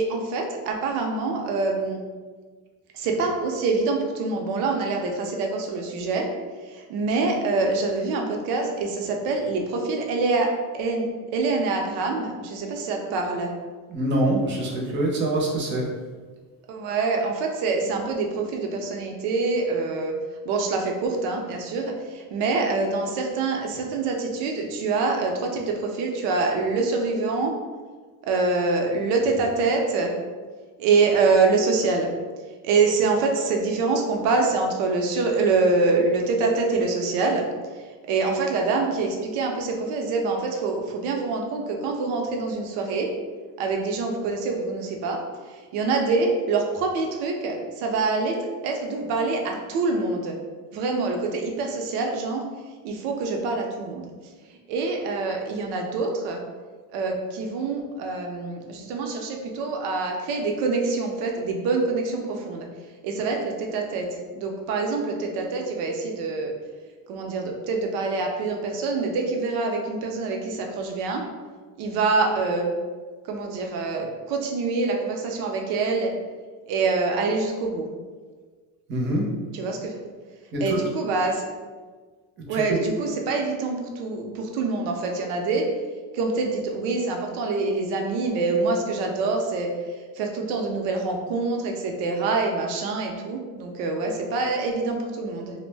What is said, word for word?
Et en fait, apparemment, euh, c'est pas aussi évident pour tout le monde. Bon, là, on a l'air d'être assez d'accord sur le sujet, mais euh, j'avais vu un podcast et ça s'appelle Les profils Énéagramme. Je sais pas si ça te parle. Non, je serais curieux de savoir ce que c'est. Ouais, en fait, c'est c'est un peu des profils de personnalité. euh, bon, je la fais courte, hein, bien sûr, mais euh, dans certains, certaines attitudes, tu as euh, trois types de profils. Tu as le survivant, euh, le tête-à-tête et euh, le social. Et c'est en fait cette différence qu'on parle, c'est entre le, sur, le, le tête-à-tête et le social. Et en fait, la dame qui expliquait un peu ses profils, elle disait, bah, en fait, il faut, faut bien vous rendre compte que quand vous rentrez dans une soirée, avec des gens que vous connaissez ou que vous ne connaissez pas, il y en a des, leur premier truc, ça va aller être de parler à tout le monde. Vraiment, le côté hyper social, genre, il faut que je parle à tout le monde. Et euh, il y en a d'autres euh, qui vont euh, justement chercher plutôt à créer des connexions, en fait, des bonnes connexions profondes. Et ça va être le tête-à-tête. Donc, par exemple, le tête-à-tête, il va essayer de, comment dire, de- peut-être de parler à plusieurs personnes, mais dès qu'il verra avec une personne avec qui il s'accroche bien, il va, euh, comment dire, euh, continuer la conversation avec elle et euh, aller jusqu'au bout. Mhm. Tu vois ce que... Et Et toi, du coup, bah, c'est- tu, ouais, du coup, c'est pas évident pour tout, pour tout le monde, en fait. Il y en a des qui ont peut-être dit, oui, c'est important les, les amis, mais moi, ce que j'adore, c'est faire tout le temps de nouvelles rencontres, et cetera, et machin, et tout. Donc, euh, ouais, c'est pas évident pour tout le monde.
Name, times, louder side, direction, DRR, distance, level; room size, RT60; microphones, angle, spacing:
voice 1, 0.0-2.0 2.9-6.3 6.6-10.5 10.7-13.5 16.7-20.1 20.4-27.5 28.2-30.1 30.8-32.1 32.6-37.5 37.7-43.1 43.6-45.2 45.4-48.4 48.6-50.4 50.7-52.4 52.8-54.1 54.5-56.4 56.9-62.7 63.0-64.1 64.3-66.5 67.1-71.2 71.8-72.7 73.3-76.1 76.7-77.9 79.5-80.0 80.6-81.5 82.5-85.6 86.1-95.5, right 3 dB, 80° right, 2 dB, 0.6 m, -25 dB
voice 2, 13.9-15.8 78.9-79.3 80.5-80.8 82.5-82.8, right 1 dB, 30° right, -2 dB, 0.6 m, -24 dB
2.5 x 2.1 x 3.2 m, 1.4 s
cardioid pair, 145°, 38 cm